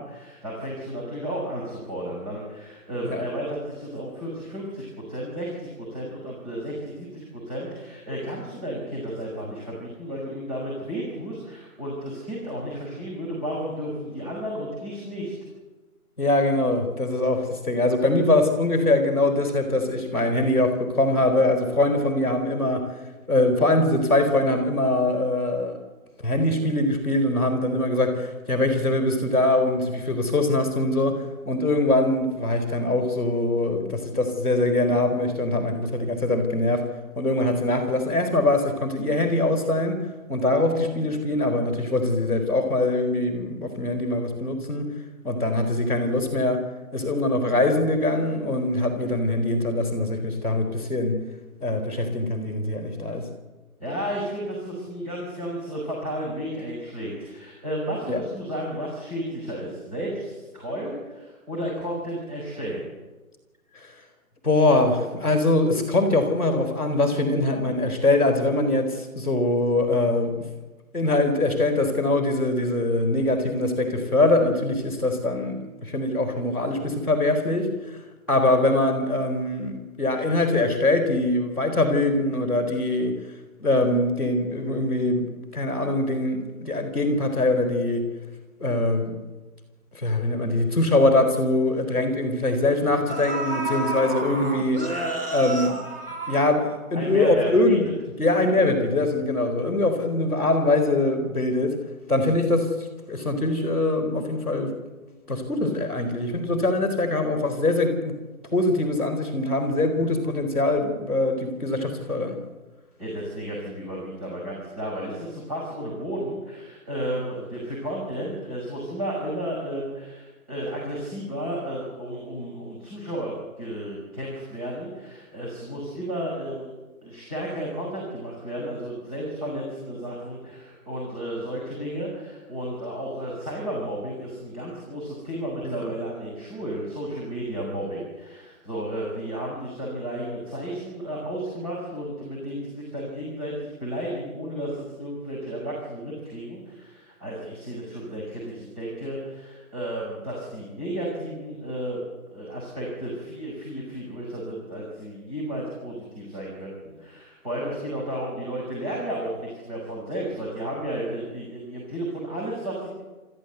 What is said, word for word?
dann fängst du natürlich auch an zu fordern. Dann äh, erweitert sich das auf vierzig, fünfzig Prozent, sechzig Prozent oder sechzig, siebzig Prozent. Äh, kannst du deinem Kind das einfach nicht verbieten, weil du ihm damit wehtust und das Kind auch nicht verstehen würde, warum dürfen die anderen und ich nicht. Ja, genau, das ist auch das Ding. Also bei mir war es ungefähr genau deshalb, dass ich mein Handy auch bekommen habe. Also Freunde von mir haben immer, äh, vor allem diese zwei Freunde haben immer äh, Handyspiele gespielt und haben dann immer gesagt, ja, welches Level bist du da und wie viele Ressourcen hast du und so. Und irgendwann war ich dann auch so, dass ich das sehr, sehr gerne haben möchte und habe meine Mutter die ganze Zeit damit genervt. Und irgendwann hat sie nachgelassen. Erstmal war es, ich konnte ihr Handy ausleihen und darauf die Spiele spielen, aber natürlich wollte sie selbst auch mal irgendwie auf dem Handy mal was benutzen. Und dann hatte sie keine Lust mehr, ist irgendwann auf Reisen gegangen und hat mir dann ein Handy hinterlassen, dass ich mich damit ein bisschen äh, beschäftigen kann, während sie ja nicht da ist. Ja, ich finde, dass das einen ganz, ganz äh, fatalen Weg einschlägt. Äh, was ja. würdest du sagen, was schädlicher ist? Selbstcall oder Content erstellen? Boah, also es kommt ja auch immer darauf an, was für einen Inhalt man erstellt. Also wenn man jetzt so äh, Inhalt erstellt, das genau diese, diese negativen Aspekte fördert, natürlich ist das dann, finde ich, auch schon moralisch ein bisschen verwerflich. Aber wenn man ähm, ja, Inhalte erstellt, die weiterbilden oder die ähm, den irgendwie, keine Ahnung, den, die Gegenpartei oder die äh, Ja, wie nennt man die Zuschauer dazu drängt, irgendwie vielleicht selbst nachzudenken, beziehungsweise irgendwie ähm, ja, in, auf irgend, ja, ein Mehrwert bildet, das ist genau so, irgendwie auf eine Art und Weise bildet, dann finde ich, das ist natürlich äh, auf jeden Fall was Gutes eigentlich. Ich finde, soziale Netzwerke haben auch was sehr, sehr Positives an sich und haben sehr gutes Potenzial, äh, die Gesellschaft zu fördern. Ja, das Negative überwiegt aber ganz klar, weil es ist so fast ohne Boden. Äh, für Content, es muss immer, immer äh, äh, aggressiver äh, um, um, um Zuschauer gekämpft werden. Es muss immer äh, stärker Content gemacht werden, also selbstverletzende Sachen und äh, solche Dinge. Und äh, auch äh, Cybermobbing ist ein ganz großes Thema mittlerweile an den Schulen, Social Media Mobbing. So, äh, die haben sich dann ihre eigenen Zeichen äh, ausgemacht und mit denen sie sich dann gegenseitig beleidigen, ohne dass es irgendwelche Erwachsene mitkriegen. Also ich sehe das schon sehr kritisch. Ich denke, äh, dass die negativen äh, Aspekte viel, viel, viel größer sind, als sie jemals positiv sein könnten. Vor allem, es geht auch darum, die Leute lernen ja auch nichts mehr von selbst, weil die haben ja in, in ihrem Telefon alles, was sie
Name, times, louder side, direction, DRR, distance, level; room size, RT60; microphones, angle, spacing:
voice 1, 0.0-15.3 53.8-62.9 96.9-97.9 113.0-126.7 127.0-162.9, right 1 dB, 25° right, -5 dB, 5.9 m, -33 dB
voice 2, 16.2-22.9 23.3-25.8 26.2-36.9 37.1-40.0 40.3-44.9 45.2-46.6 46.9-51.2 51.6-53.3 58.1-58.2 63.7-63.9 64.4-70.4 70.9-78.0 78.3-83.1 83.6-88.0 88.6-89.2 89.9-94.9 95.3-95.7 96.3-97.8 98.2-101.8 102.1-102.7 103.1-104.7 105.3-108.2 108.5-112.4 135.6-135.9, left 2 dB, ahead, -12 dB, 2.8 m, -23 dB
sound 1, 92.6-92.7 93.1-97.0 97.3-97.4, right 1 dB, 40° right, 5.6 m, -30 dB
28.0 x 14.0 x 8.2 m, 1.2 s
hypercardioid pair, 180°, 44 cm